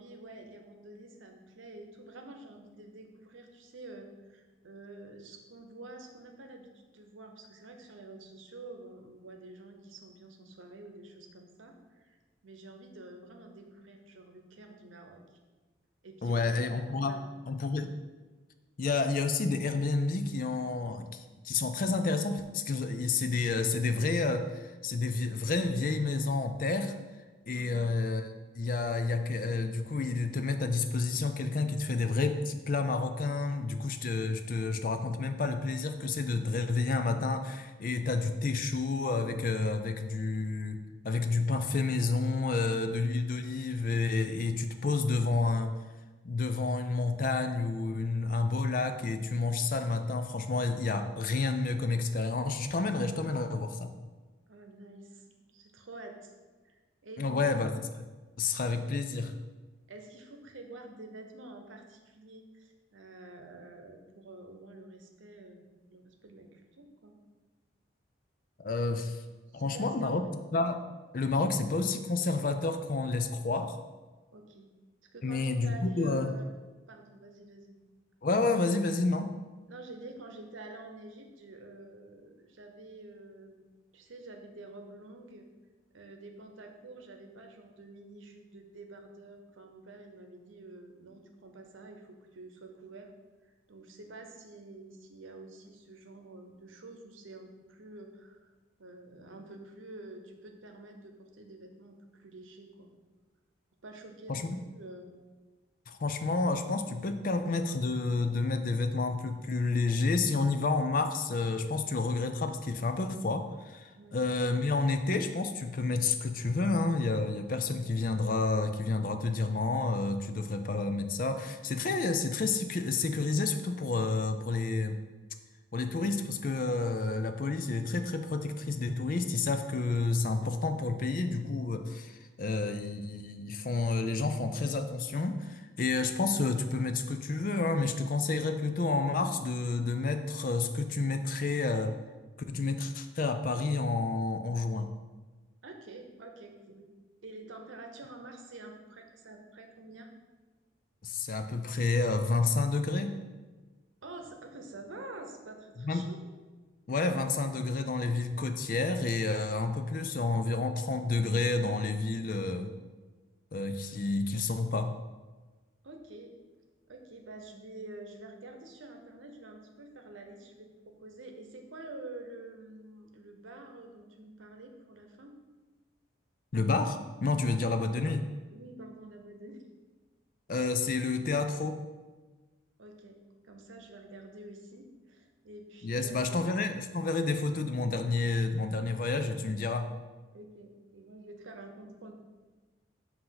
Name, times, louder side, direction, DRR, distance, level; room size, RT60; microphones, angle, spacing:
voice 1, 0.0-12.2 12.4-15.2 16.0-16.4 16.9-17.6 27.5-27.8 54.5-55.2 55.5-56.3 56.6-57.6 59.9-67.2 69.5-70.1 74.3-74.7 75.1-76.5 76.9-77.7 79.7-85.4 85.9-93.1 93.4-98.5 98.8-102.9 103.8-105.3 113.9-114.2 145.6-146.8 147.2-150.1 154.0-156.2 165.8-166.3 166.9-175.3 177.9-178.1 178.5-179.6 182.8-186.3 190.3-192.1, right 2 dB, 85° right, 4 dB, 0.8 m, -48 dB
voice 2, 16.2-17.2 17.5-17.9 18.8-26.9 27.5-40.8 41.0-45.7 46.2-53.9 57.2-57.7 58.4-59.4 68.6-69.2 69.5-70.2 70.5-70.8 71.1-73.8 75.2-76.3 78.2-79.3 104.3-104.6 105.9-125.0 125.7-141.9 142.5-144.9 151.0-153.1 155.8-156.1 156.9-162.7 163.5-164.9 176.5-178.2 180.5-181.8 185.8-189.9, left 3 dB, 45° left, 8 dB, 0.4 m, -30 dB
7.6 x 2.8 x 5.8 m, 1.3 s
head